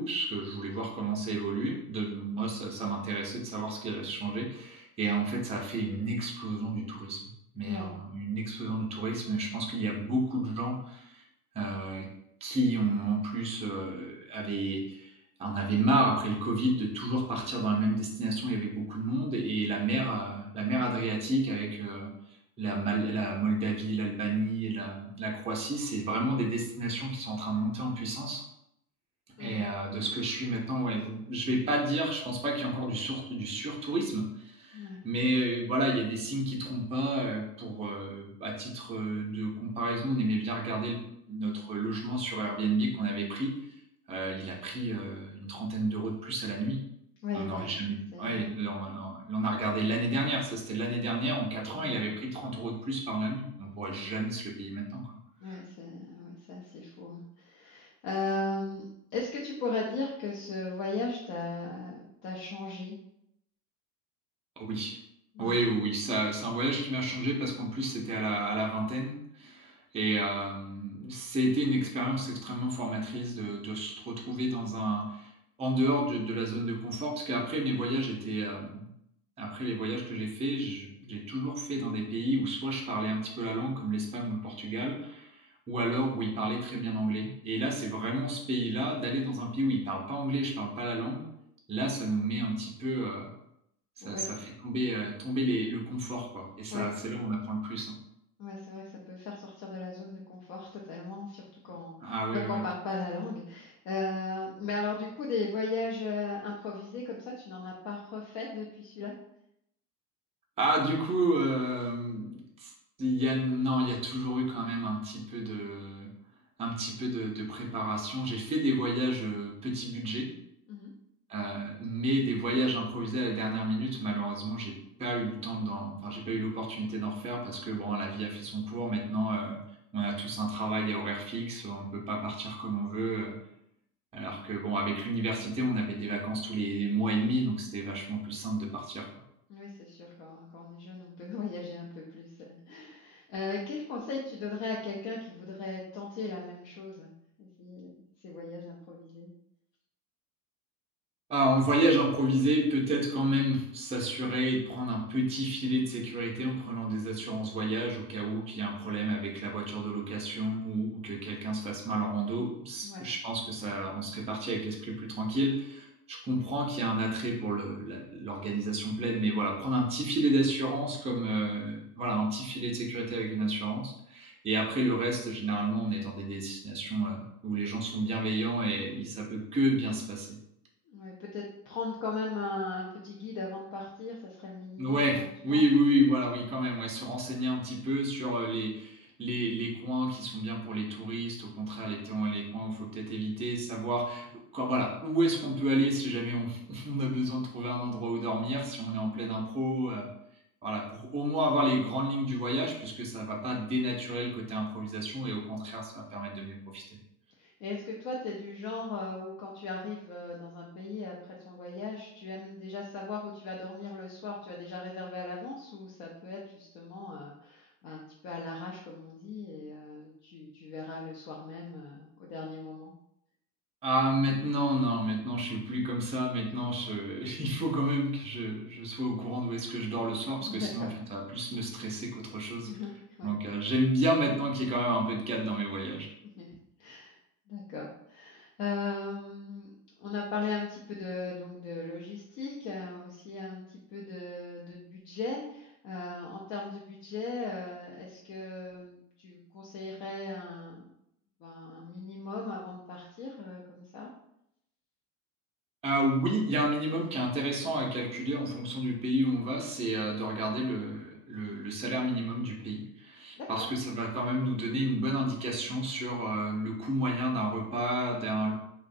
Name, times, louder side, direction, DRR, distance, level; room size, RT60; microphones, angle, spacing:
voice 1, 0.0-7.2 7.5-11.2 11.5-12.0 12.4-15.1 15.4-22.1 22.6-28.4 29.4-41.0 41.3-43.5 44.1-46.8 47.3-55.2 55.5-55.6 64.6-65.0 65.4-75.3 75.6-78.9 79.4-85.3 85.7-91.2 91.7-93.3 94.0-97.9 102.0-102.6 110.6-112.7 113.0-116.1 116.6-120.3 121.3-124.7 125.0-129.6 129.9-133.3 134.1-139.1 151.3-180.4 184.8-200.1 200.6-207.0 223.8-232.7 233.2-236.1 255.8-268.5, right 1 dB, 15° right, -1 dB, 0.4 m, -31 dB
voice 2, 47.2-47.7 48.1-48.5 51.8-52.2 53.9-54.1 55.4-58.8 59.1-63.0 65.3-65.6 94.0-94.3 96.7-96.9 98.4-109.1 120.7-120.9 139.5-147.1 147.4-147.9 148.2-149.3 162.8-163.0 180.9-185.6 207.4-222.9 230.4-230.9 232.7-233.3 236.4-237.2 237.5-239.7 240.0-250.8 251.4-254.1 263.4-263.6, left 3 dB, 55° left, -2 dB, 0.5 m, -38 dB
2.5 x 2.1 x 2.4 m, 0.76 s
hypercardioid pair, 95°, 44 cm